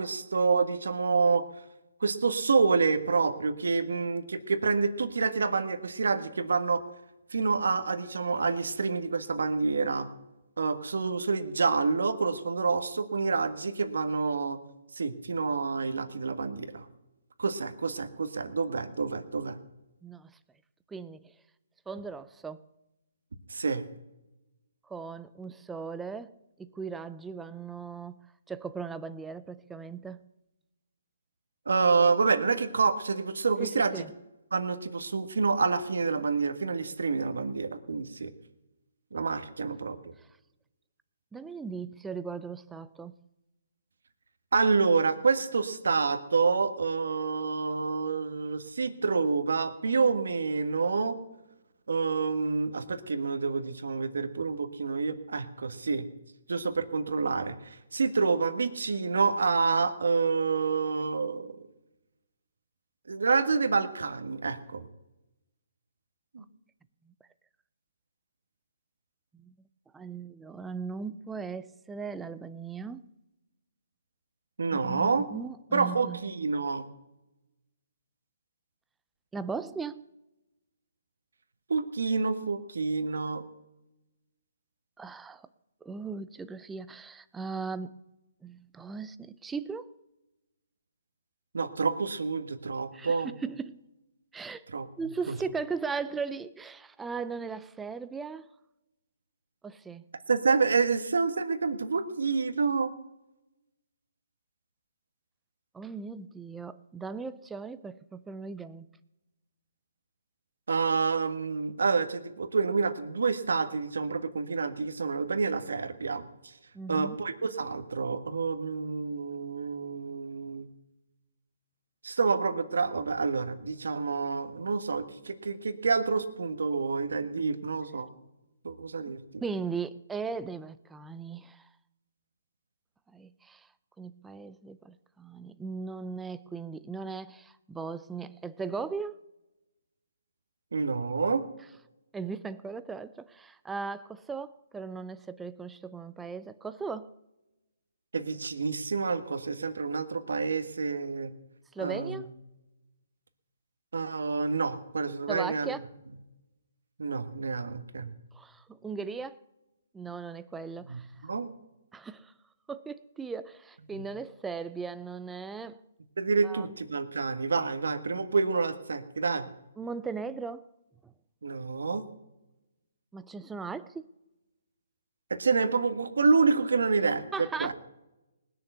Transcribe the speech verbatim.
Questo diciamo, questo sole proprio che, mhmm, che che prende tutti i lati della bandiera, questi raggi che vanno fino a a diciamo agli estremi di questa bandiera. Uhm, questo sole giallo con lo sfondo rosso, con i raggi che vanno sì, fino ai lati della bandiera. Cos'è, cos'è, cos'è? Dov'è, dov'è, dov'è? No, aspetta, quindi sfondo rosso Sì. con un sole i cui raggi vanno cioè coprono la bandiera praticamente? Uhm, vabbè, non è che cop cioè tipo ci sono Sì, questi sì, raggi che sì. vanno tipo su fino alla fine della bandiera, fino agli estremi della bandiera, quindi sì, la marchiano proprio. Dammi un indizio riguardo lo stato. Allora, questo stato, uhm, si trova più o meno, uhm, aspetta che me lo devo diciamo vedere pure un pochino io. Ecco, sì, giusto per controllare. Si trova vicino a, uhm, nella zona dei Balcani, ecco. Okay, allora non può essere l'Albania. No, però Mh-mh-mh. pochino. La Bosnia? Pochino, pochino. Ah, uh, geografia. Uhm, Bosnia Cipro? No, troppo sud, troppo. Non so se c'è Troppo. qualcos'altro lì. Ah, non è la Serbia? O sì? Se serve ehm, siamo sempre capito pochino. Oh mio Dio, dammi opzioni perché proprio non ho idee. Uhm, allora, cioè tipo tu hai nominato due stati, diciamo, proprio confinanti che sono l'Albania e la Serbia. Uhm, Mh-mh. poi cos'altro? Uhm, stavo proprio tra vabbè, allora, diciamo, non lo so, che che che che altro spunto vuoi? Dai, di non lo so, co cosa dirti? Quindi è dei Balcani. Okay. Quindi paese dei Balcani. Non è quindi non è Bosnia Erzegovina? No, Esiste ancora tra l'altro. Uh, Kosovo, però non è sempre riconosciuto come un paese. Kosovo? è vicinissimo al costo, è sempre un altro paese, Slovenia? uhm uhm, no, quella Slovenia Slovacchia? no. No, neanche. Ungheria? No, non è quello. No. Oh mio Dio. Quindi non è Serbia, non è Per dire ah, tutti i Balcani, vai, vai, prima o poi uno la azzecchi, dai. Montenegro? No. Ma ce ne sono altri? E ce n'è proprio que quell'unico che non hai detto, è quello.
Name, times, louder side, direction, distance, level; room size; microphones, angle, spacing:
voice 1, 0.0-1.5 2.0-6.8 7.3-10.1 10.6-14.6 14.9-16.9 17.4-19.6 23.5-23.8 31.7-34.0 34.5-38.3 39.1-40.1 44.5-51.2 51.9-56.0 56.5-61.5 63.1-64.9 66.3-66.4 74.6-75.3 75.7-76.8 81.7-83.4 91.5-93.3 94.7-94.9 95.3-95.4 100.3-102.9 110.7-116.5 116.9-120.6 122.0-128.1 128.6-129.2 140.7-141.4 148.1-151.3 151.8-152.2 153.9-155.7 157.0-158.1 160.9-161.5 163.9-164.0 166.2-169.5 171.4-172.1 175.3-177.7, right 4 dB, 80° right, 1.5 m, -28 dB
voice 2, 20.9-21.3 21.9-22.6 24.9-28.2 28.5-30.2 33.6-34.1 40.2-40.3 41.3-43.1 67.1-67.2 69.3-69.5 69.9-73.1 74.7-76.2 79.3-80.1 85.0-85.5 85.8-88.0 88.4-89.9 92.9-93.9 94.3-94.6 95.0-98.5 99.6-100.0 105.7-108.9 116.7-117.2 129.1-131.7 133.1-133.7 134.0-139.2 142.1-147.1 151.7-152.3 155.3-155.9 158.3-159.4 159.9-161.1 161.9-162.3 162.7-165.8 166.4-166.7 169.8-170.6 173.1-174.1 177.3-177.7, right 5 dB, 5° right, 0.5 m, -38 dB
19.5 x 6.7 x 8.0 m
hypercardioid pair, 160°, 0 cm